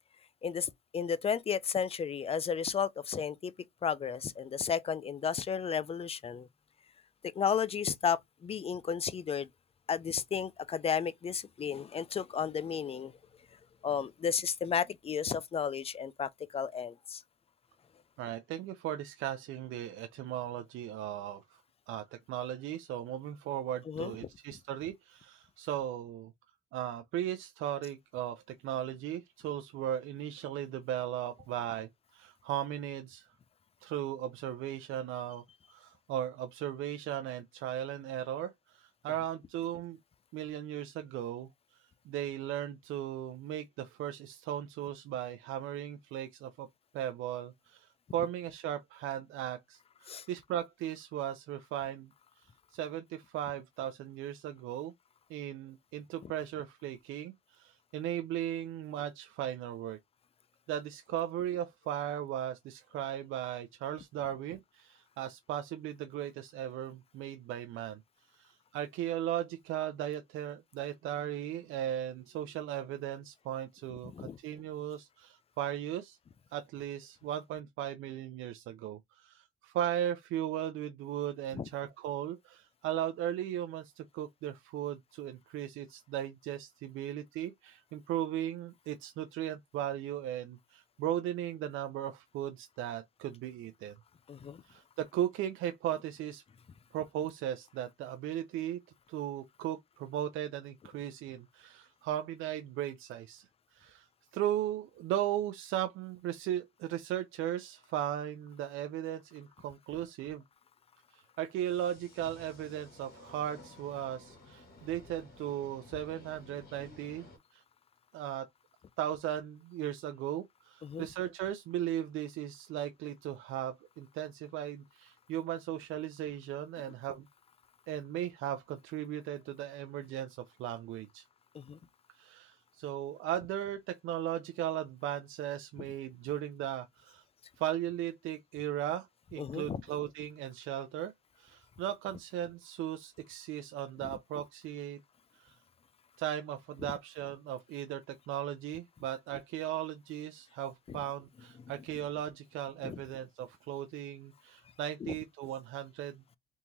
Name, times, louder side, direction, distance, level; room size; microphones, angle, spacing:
voice 1, 0.4-3.5 3.8-6.5 7.2-9.5 9.9-13.1 13.8-17.2 23.9-24.1 50.1-50.3 74.0-74.4 81.5-81.7 94.3-94.6 120.8-121.1 131.5-131.8 139.4-139.8 150.9-151.0 152.8-153.0 155.0-155.1, left 7 dB, 30° left, 0.4 m, -33 dB
voice 2, 18.2-21.6 21.9-26.3 26.7-33.3 33.8-40.0 40.3-41.5 42.1-46.7 46.9-52.1 52.7-54.9 55.3-60.0 60.7-68.0 68.3-76.2 76.5-93.9 94.7-96.4 96.9-98.8 99.1-103.4 103.7-104.1 104.3-110.4 111.1-117.3 117.5-117.6 118.1-118.5 119.0-127.3 127.9-131.2 132.2-137.2 137.6-141.1 141.4-145.0 145.4-145.6 146.2-156.2, right 11 dB, 85° right, 0.5 m, -37 dB
sound 1, 111.6-117.4, left 2 dB, 50° left, 1.9 m, -54 dB
3.6 x 2.9 x 2.6 m
cardioid pair, 90°, 20 cm